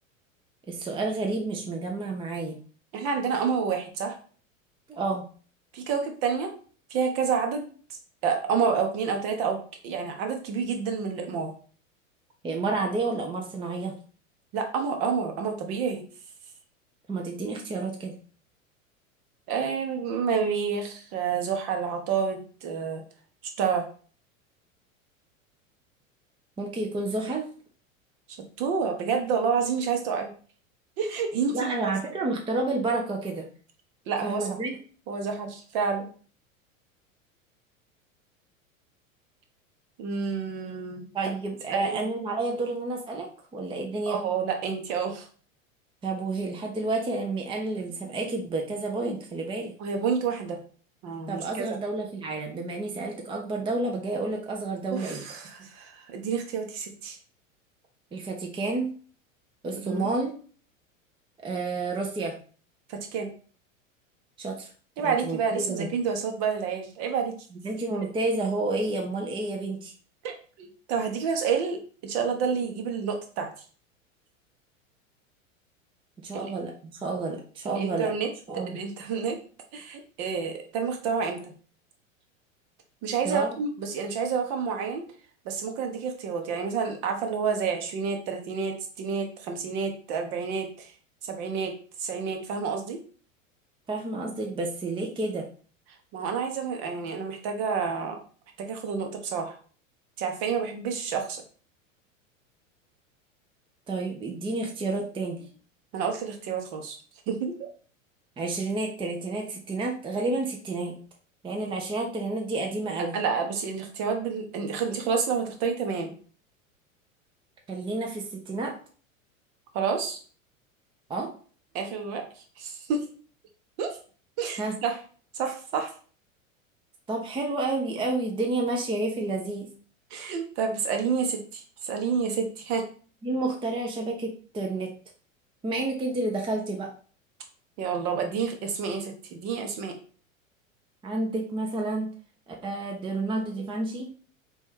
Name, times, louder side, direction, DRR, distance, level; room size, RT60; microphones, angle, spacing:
voice 1, 0.7-2.6 4.9-5.2 12.4-13.9 17.1-18.2 26.6-27.5 31.5-33.5 34.2-34.8 41.1-44.2 46.0-49.7 51.3-55.2 58.1-58.9 59.6-60.3 61.4-62.4 64.4-64.7 65.0-65.9 67.6-69.9 76.2-78.1 78.5-78.8 83.2-83.5 93.9-95.5 103.9-105.5 108.4-111.0 111.4-113.1 114.9-115.0 117.7-118.8 121.1-121.3 124.6-124.8 127.1-129.7 133.2-134.9 135.6-136.9 141.0-142.1 142.6-144.1, right 2 dB, 15° right, 1 dB, 0.7 m, -30 dB
voice 2, 2.9-4.2 5.7-6.5 6.9-7.7 8.2-11.5 14.5-16.1 19.5-23.0 23.6-23.8 28.6-30.3 31.0-31.9 34.1-34.5 35.1-36.1 40.0-41.0 41.7-42.0 44.1-45.3 49.8-50.6 51.0-51.7 54.9-57.2 59.8-60.1 62.9-63.3 65.0-67.4 70.2-73.5 76.3-76.5 77.7-78.3 78.7-79.4 79.7-81.5 83.0-85.1 85.4-90.9 91.2-93.0 96.1-98.2 98.6-99.6 100.2-101.4 105.9-107.0 107.3-107.7 113.0-116.1 119.7-120.2 121.7-122.3 122.6-123.0 123.8-124.0 124.4-125.0 125.3-125.9 130.1-132.8 137.8-139.9, right 6 dB, 50° right, 4 dB, 1.1 m, -29 dB
4.1 x 3.1 x 3.7 m, 0.42 s
hypercardioid pair, 90°, 40 cm